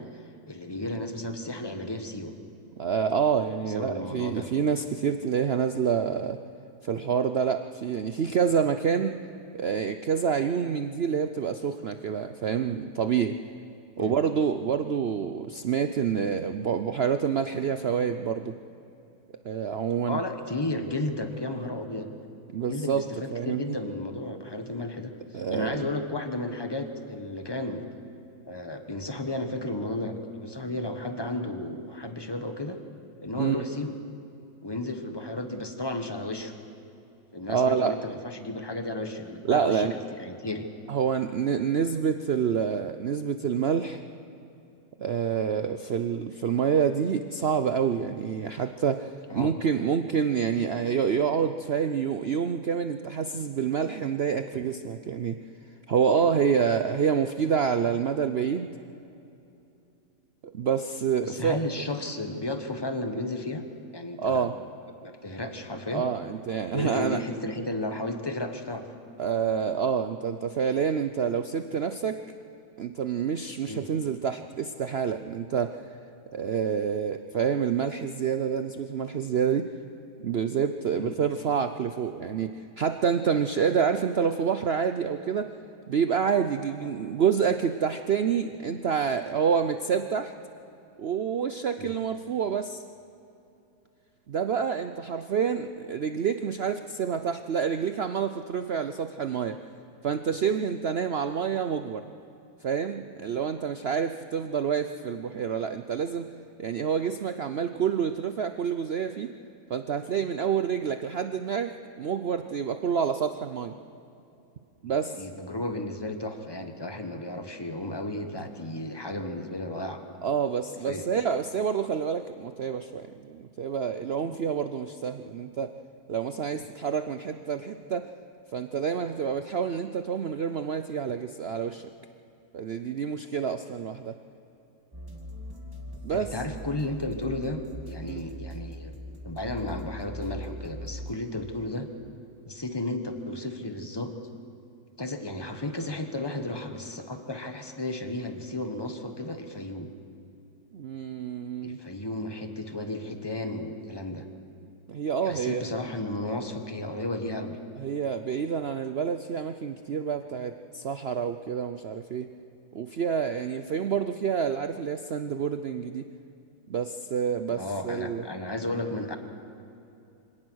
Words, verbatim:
اللي بيجي لها ناس بسبب السياحه العلاجيه في سيوه اه آه، يعني بسبب لا الموضوع في ده. في ناس كتير تلاقيها نازلة في الحوار ده. لا في يعني في كذا مكان، آه، كذا عيون من دي اللي هي بتبقى سخنة كده، فاهم؟ طبيعي. مم. وبرضو برضو سمعت ان ب- بحيرات الملح ليها فوائد برضو، آه، اه عموما. لا كتير، جلدك يا نهار ابيض، جلدك بالظبط، بيستفاد كتير فاهم. جدا من موضوع بحيرات الملح ده. يعني انا عايز اقول لك واحده من الحاجات اللي كانوا آه بينصحوا بيها، انا فاكر الموضوع ده كنت بينصحوا بيها لو حد عنده حب شباب او كده، ان هو يروح مم. سيوه وينزل في البحيرات دي، بس طبعا مش على وشه، لان انا اه سمعت ان انت ما لا ينفعش تجيب الحاجه دي على وشك، لا لا وشك هيت- لان هيتهري. هو ن- نسبة ال- نسبة الملح آه، في ال- في المية دي صعبة قوي يعني. حتى اه ممكن ممكن يعني ي- يقعد فاهم يو- يوم كامل انت حاسس بالملح مضايقك في جسمك يعني. هو اه هي هي مفيدة على المدى البعيد، بس بس ف هل الشخص بيطفو فعلا لما بينزل فيها؟ يعني انت اه ما بتغرقش حرفيا؟ اه انت بيقول لك ان دي انا الحته الوحيده اللي لو حاولت تغرق مش هتعرف. اه آه، انت انت فعليا انت لو سبت نفسك انت مش مش مم. هتنزل تحت استحالة. انت آه، فاهم الملح الزيادة ده، نسبة الملح الزيادة دي ب- زي بت- مم. بترفعك لفوق يعني. حتى انت مش قادر، عارف انت لو في بحر عادي او كده بيبقى عادي، ج- جزءك التحتاني انت ع- هو متساب تحت ووشك اللي مم. مرفوع بس. ده بقى انت حرفيا رجليك مش عارف تسيبها تحت، لا رجليك عمالة تترفع لسطح المية. فانت شبه انت نايم على المية مجبر، فاهم؟ اللي هو انت مش عارف تفضل واقف في البحيرة، لا انت لازم يعني هو جسمك عمال كله يترفع كل جزئية فيه. فانت هتلاقي من اول رجلك لحد دماغك مجبر يبقى كله على سطح المية هي بس. تجربة بالنسبة لي تحفة، يعني كواحد ما بيعرفش يعوم قوي، لا دي حاجة بالنسبة لي رائعة اه بس بس حرفيا. هي بس هي برضه خلي بالك متعبة شوية يعني. متعبة العوم فيها برضه مش سهل. ان انت لو مثلا عايز تتحرك من حتة لحتة فانت دايما هتبقى بتحاول ان انت تعوم من غير ما المية تيجي على جس على وشك. دي دي, دي مشكلة اصلا لوحدها. انت بس عارف كل اللي انت بتقوله ده، يعني يعني بعيدا عن بحيرات الملح وكده، بس كل اللي انت بتقوله ده حسيت ان انت بتوصف لي بالظبط كذا، يعني حرفيا كذا حتة الواحد راحها، بس اكتر حاجة حسيت ان هي شبيهة لسيوة من وصفك كده الفيوم. مم، الفيوم وحتة وادي الحيتان والكلام ده، هي اه حسيت هي بصراحة ان من وصفك هي قريبة ليها قوي. هي بعيدا عن البلد في اماكن كتير بقى بتاعت صحراء وكده ومش عارف ايه. وفيها يعني الفيوم برضو فيها عارف اللي هي الساند بوردنج دي. بس بس اه انا ال... انا عايز اقول لك من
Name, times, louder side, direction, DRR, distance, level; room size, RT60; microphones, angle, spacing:
voice 1, 0.5-2.3 3.7-4.5 14.0-14.1 20.1-22.1 22.7-25.1 25.5-27.8 28.5-32.8 33.2-33.9 34.6-36.5 37.3-40.7 49.3-49.5 56.2-56.3 61.2-63.6 63.9-64.5 65.0-66.1 66.7-68.9 73.7-73.9 81.0-81.1 86.8-86.9 91.8-91.9 115.2-120.0 120.9-121.0 124.2-124.3 126.5-126.6 136.1-138.9 139.2-141.9 142.4-144.1 145.0-149.9 151.6-154.2 155.2-157.6 167.5-169.2, left 1 dB, 15° left, 6 dB, 1.1 m, -33 dB
voice 2, 2.8-6.4 6.8-9.2 9.5-13.4 14.0-18.5 19.4-20.2 22.5-23.0 23.3-23.8 25.3-25.9 33.4-33.7 37.5-38.0 39.4-40.0 40.9-44.0 45.0-55.4 55.9-58.7 60.5-61.6 64.2-64.5 65.9-67.2 69.2-72.2 72.8-75.8 76.3-79.7 80.2-85.5 85.9-90.3 91.0-92.8 94.3-99.6 100.0-102.1 102.6-106.3 106.6-109.3 109.7-113.7 114.8-115.1 120.2-125.7 126.1-128.1 128.5-131.9 132.5-134.1 136.0-136.3 138.0-138.2 150.7-151.8 154.9-155.6 157.8-162.3 162.7-166.1 166.7-168.2, right 7 dB, 85° right, 9 dB, 0.5 m, -27 dB
Guitar & Flute Trap Loop, 134.9-141.1, right 1 dB, 10° right, 2.0 m, -40 dB
25.5 x 17.5 x 6.3 m, 2.7 s
omnidirectional pair, 1.9 m